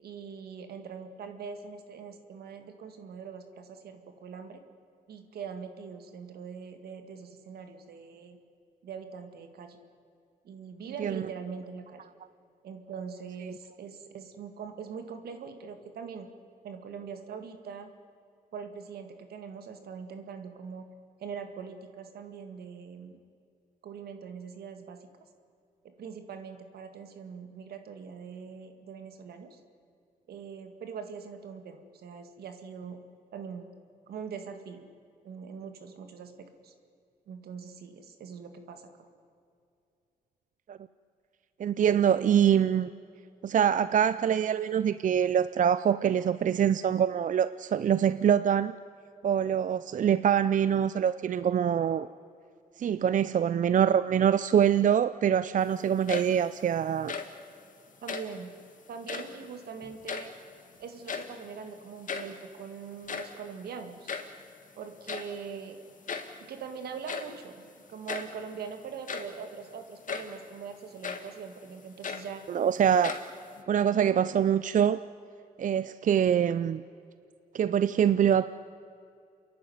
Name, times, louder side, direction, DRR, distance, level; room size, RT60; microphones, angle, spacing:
voice 1, 0.0-4.6 5.1-8.4 8.8-9.8 10.4-12.1 12.6-16.3 16.6-17.9 18.5-20.9 21.2-23.2 23.8-25.0 26.0-29.6 30.3-33.0 33.3-33.7 34.1-34.9 35.2-36.7 37.3-39.1 58.0-58.5 58.9-60.3 60.8-64.1 64.8-65.8 66.4-72.5, right 6 dB, 85° right, 7 dB, 2.0 m, -42 dB
voice 2, 41.6-42.9 43.4-48.7 49.2-52.1 52.8-57.1 72.5-73.1 73.7-75.0 75.6-76.8 77.5-78.5, right 8 dB, 55° right, 14 dB, 0.5 m, -24 dB
sound 1, 55.9-56.6 56.9-57.4 58.0-58.4 59.0-59.4 59.8-60.6 60.9-61.5 61.8-61.9 62.1-62.4 62.9-64.4 65.1-65.4 66.1-66.4 67.1-67.4 68.1-68.4 68.9-69.4 70.1-70.4 71.0-71.3 71.8-72.6 73.0-73.6, left 5 dB, 55° left, 1.9 m, -37 dB
28.0 x 11.5 x 9.4 m, 2.5 s
cardioid pair, 75°, 16 cm